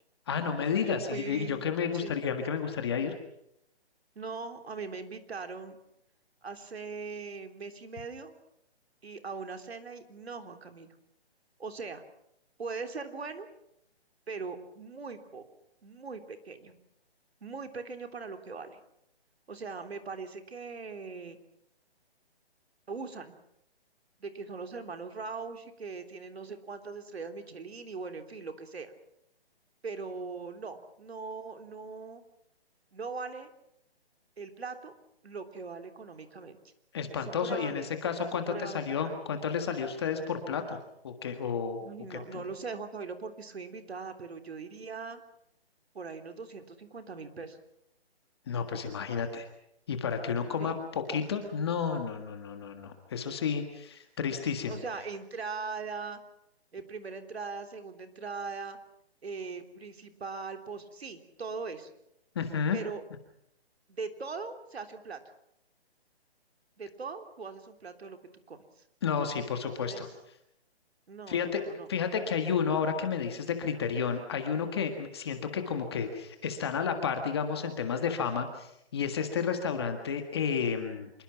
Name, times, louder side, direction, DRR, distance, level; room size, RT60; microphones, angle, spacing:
voice 1, 0.3-3.1 36.9-40.8 41.0-41.8 42.1-42.4 48.5-49.5 49.9-50.7 51.1-54.8 62.3-62.8 69.0-70.1 71.3-71.6 71.9-81.1, left 6 dB, 25° left, 6 dB, 1.6 m, -31 dB
voice 2, 0.8-2.2 4.2-5.8 6.4-8.4 9.0-11.0 11.6-12.0 12.6-13.5 14.3-15.4 15.8-16.8 17.4-18.8 19.5-21.4 22.9-23.3 24.2-28.9 29.8-32.2 32.9-33.5 34.4-34.9 35.2-36.6 37.2-37.9 38.5-39.1 41.8-45.2 45.9-47.6 50.6-50.8 54.7-56.2 56.7-58.8 59.2-61.9 62.7-63.0 63.9-65.2 66.8-68.2 68.5-68.8 69.7-70.1 71.1-71.9, right 4 dB, 75° right, 6 dB, 3.4 m, -40 dB
26.5 x 23.0 x 5.9 m, 0.77 s
hypercardioid pair, 175°, 32 cm